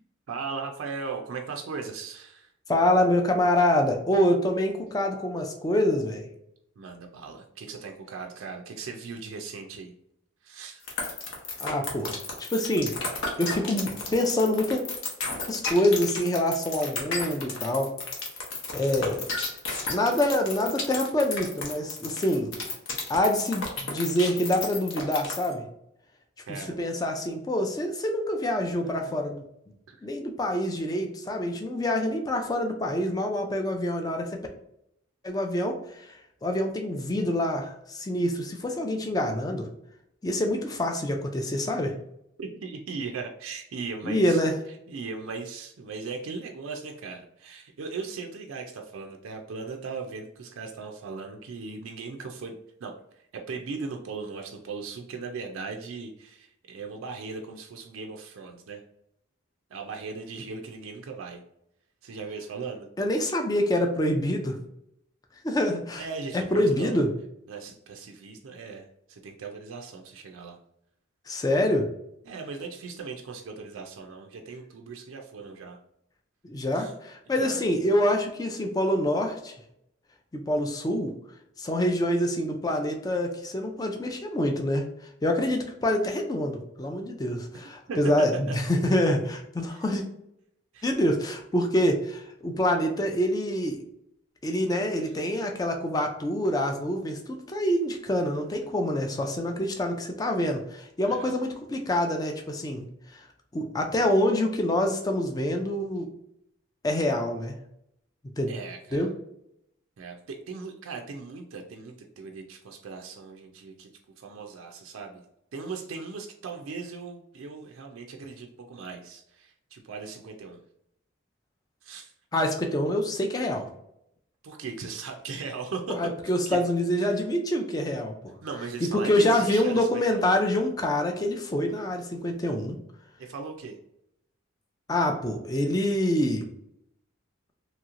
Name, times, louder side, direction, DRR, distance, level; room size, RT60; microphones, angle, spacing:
voice 1, 0.3-2.5 6.8-9.9 10.4-11.0 26.5-26.8 29.1-29.2 29.9-30.1 42.4-44.4 44.9-52.5 52.8-53.0 53.3-58.8 59.7-61.4 62.0-62.9 65.9-67.0 67.5-70.6 72.2-75.8 76.7-76.9 77.3-77.6 87.9-88.3 89.7-89.8 90.7-90.9 95.0-95.1 101.1-101.3 108.5-109.1 110.0-113.9 114.2-115.2 115.5-120.6 121.8-122.1 124.4-126.0 126.2-126.6 127.0-127.2 128.4-130.3 133.2-133.8, right 4 dB, 75° right, 2 dB, 0.4 m, -38 dB
voice 2, 2.7-6.3 11.6-12.1 12.4-12.9 13.4-14.8 15.5-17.9 18.7-19.3 19.9-22.5 23.1-25.6 26.5-29.4 30.0-34.4 35.2-39.7 40.2-41.9 44.0-44.5 63.0-64.5 65.4-66.0 66.5-67.1 71.3-71.9 76.4-79.5 80.3-81.1 81.6-84.9 85.2-90.0 90.8-93.8 94.4-102.9 103.1-103.2 103.5-106.1 106.8-107.5 108.4-108.5 108.9-109.1 122.3-123.7 126.0-128.3 129.0-132.8 134.9-136.5, left 1 dB, 20° left, 4 dB, 0.3 m, -26 dB
sound 1, 10.9-25.5, left 4 dB, 70° left, 0.8 m, -32 dB
3.0 x 2.9 x 2.4 m, 0.76 s
head